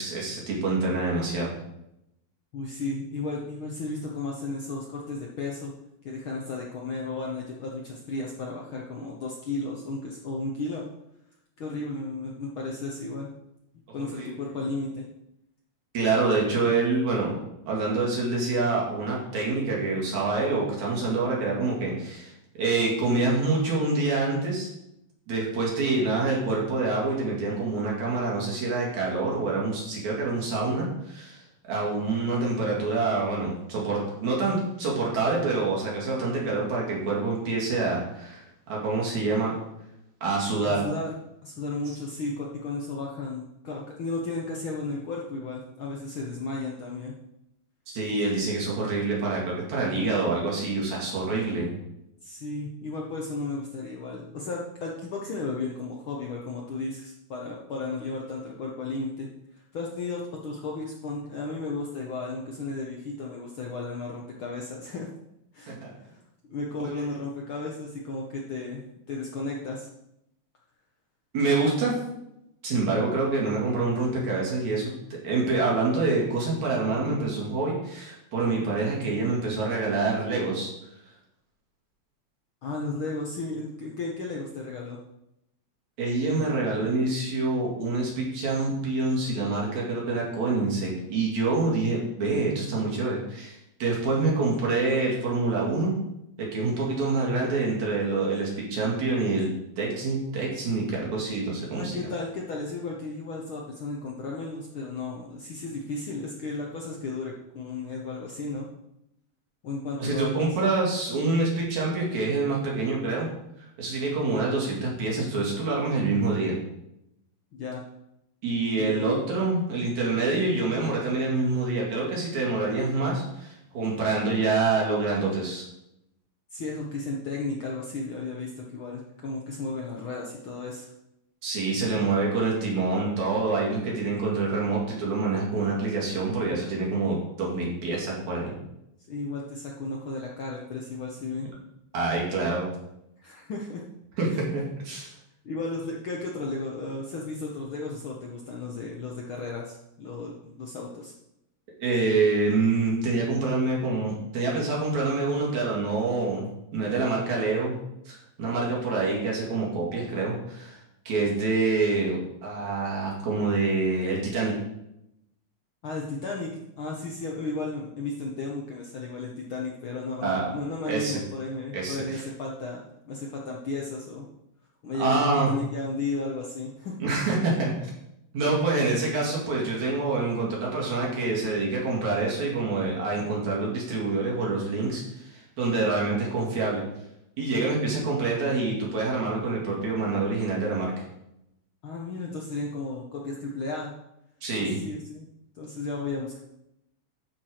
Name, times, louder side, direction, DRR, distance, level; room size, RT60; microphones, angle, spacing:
voice 1, 0.0-1.6 14.1-14.6 15.9-17.3 17.7-22.3 22.6-24.7 25.3-31.4 31.7-39.5 40.2-40.8 47.9-51.7 65.7-65.9 66.8-67.1 71.3-71.9 72.6-74.9 75.2-80.7 86.0-96.0 96.4-99.5 99.8-101.9 110.0-113.3 113.8-116.6 118.4-125.6 131.4-138.5 141.9-142.7 144.2-145.1 151.8-157.8 158.1-164.5 170.2-170.5 170.9-171.2 171.7-172.2 175.0-175.5 177.0-177.9 178.3-186.8 187.4-191.0 194.4-194.8, right 3 dB, 70° right, -3 dB, 3.5 m, -26 dB
voice 2, 2.5-5.7 6.0-10.9 11.6-13.3 13.9-15.0 40.7-47.2 52.2-59.3 59.7-65.1 65.5-65.8 66.0-66.2 66.5-69.9 82.6-85.0 101.8-108.7 109.6-110.6 117.5-117.8 118.7-119.2 126.5-130.9 139.1-141.5 143.2-143.8 144.3-144.4 145.4-151.1 165.8-174.3 174.8-177.1 191.8-193.9 194.6-195.3 195.6-196.4, left 3 dB, 65° left, -1 dB, 1.3 m, -34 dB
11.5 x 4.6 x 4.9 m, 0.84 s
omnidirectional pair, 3.4 m